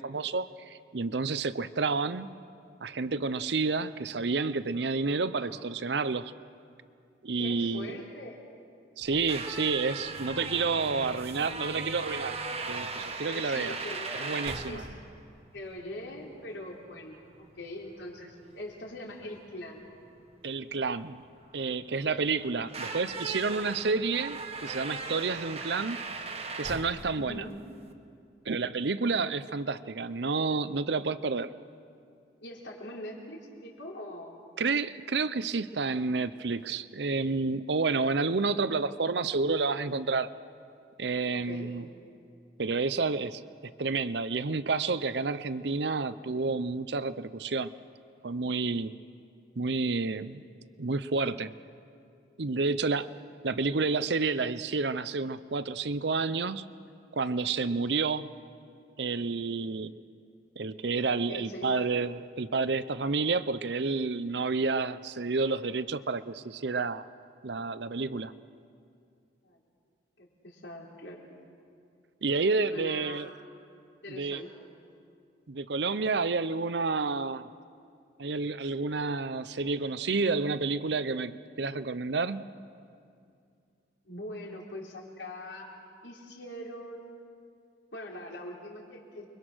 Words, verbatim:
famoso, y entonces secuestraban a gente conocida que sabían que tenía dinero para extorsionarlos. Y sí, sí, es. No te quiero arruinar, no te la quiero arruinar. Quiero que la veas. Es buenísima. Te oye, pero bueno, ok. Entonces, esta se llama El Clan. El Clan, eh, que es la película. Después hicieron una serie que se llama Historias de un Clan, que esa no es tan buena. Pero la película es fantástica, no, no te la puedes perder. ¿Y está como en Netflix, tipo? O... Cre- creo que sí está en Netflix. Eh, o bueno, en alguna otra plataforma seguro la vas a encontrar. Eh, okay. Pero esa es, es tremenda. Y es un caso que acá en Argentina tuvo mucha repercusión. Fue muy, muy, muy fuerte. Y de hecho la, la película y la serie la hicieron hace unos cuatro o cinco años, cuando se murió el, el que era el, el, padre, el padre de esta familia, porque él no había cedido los derechos para que se hiciera la, la película. Qué pesado, claro. Y ahí de, de, de, de Colombia, ¿hay alguna, ¿hay alguna serie conocida, alguna película que me quieras recomendar? Bueno, pues acá hicieron, bueno, la, la última que, que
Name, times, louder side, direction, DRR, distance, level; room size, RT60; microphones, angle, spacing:
voice 1, 0.0-2.3 2.8-6.3 7.2-8.0 9.0-12.4 12.7-13.8 14.1-14.8 20.4-21.2 21.5-26.0 26.6-27.5 28.5-31.5 34.6-40.3 41.0-41.9 42.6-43.4 43.8-47.7 48.2-48.9 49.6-50.4 50.8-51.5 52.4-53.1 53.4-56.6 57.1-58.3 59.0-59.9 60.6-67.0 67.4-68.3 72.2-73.3 74.1-74.4 75.5-77.5 78.2-82.5, right 4 dB, 70° right, 14 dB, 0.7 m, -30 dB
voice 2, 7.4-8.4 13.3-14.3 14.7-15.0 15.5-17.2 17.6-19.9 22.1-22.2 27.1-27.6 32.4-34.4 41.3-41.8 61.3-61.9 69.4-69.6 70.2-71.3 72.7-73.3 74.0-74.6 84.0-85.8 86.0-87.2 87.9-89.2, left 1 dB, 80° left, -1 dB, 4.0 m, -42 dB
sound 1, 9.0-27.9, right 3 dB, 35° right, 1.5 m, -39 dB
29.0 x 23.0 x 6.3 m, 2.4 s
head